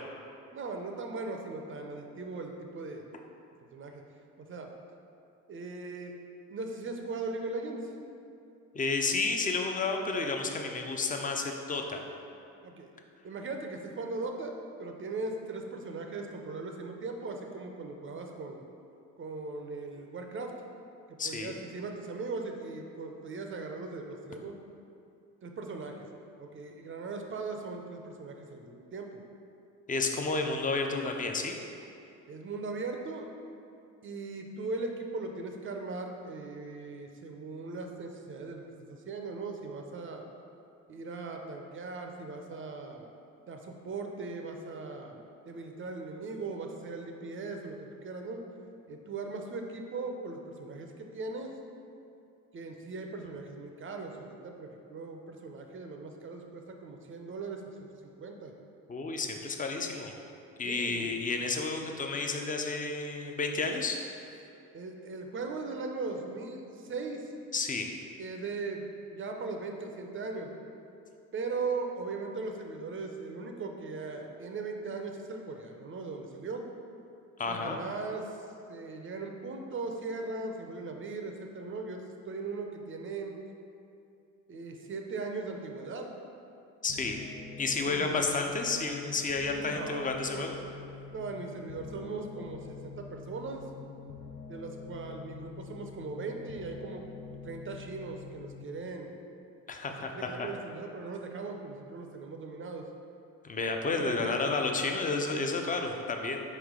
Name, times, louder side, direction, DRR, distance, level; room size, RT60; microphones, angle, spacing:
voice 1, 0.5-3.1 3.7-4.0 4.4-4.7 5.5-6.2 6.5-7.8 12.6-12.9 13.2-18.6 19.2-20.6 21.1-24.6 25.4-26.0 26.4-29.2 32.3-33.3 34.0-40.2 40.9-43.1 43.5-48.4 48.9-51.5 52.5-57.6 58.0-58.5 60.7-61.1 64.7-67.3 68.2-70.5 71.3-76.7 77.4-78.4 78.7-83.3 84.5-86.1 87.8-88.2 89.6-90.5 91.1-93.7 94.5-97.1 97.4-99.2 100.2-102.9 104.0-104.5, right 3 dB, 30° right, 3 dB, 0.5 m, -39 dB
voice 2, 8.7-12.0 21.2-21.5 29.9-31.6 58.9-60.2 60.6-64.0 67.5-67.9 77.4-77.8 86.8-87.2 87.6-90.6 99.7-100.5 103.4-106.4, left 3 dB, 20° left, 3 dB, 0.5 m, -31 dB
sound 1, 86.9-98.9, left 5 dB, 70° left, 0.6 m, -46 dB
4.7 x 3.1 x 3.7 m, 2.7 s
hypercardioid pair, 55°, 42 cm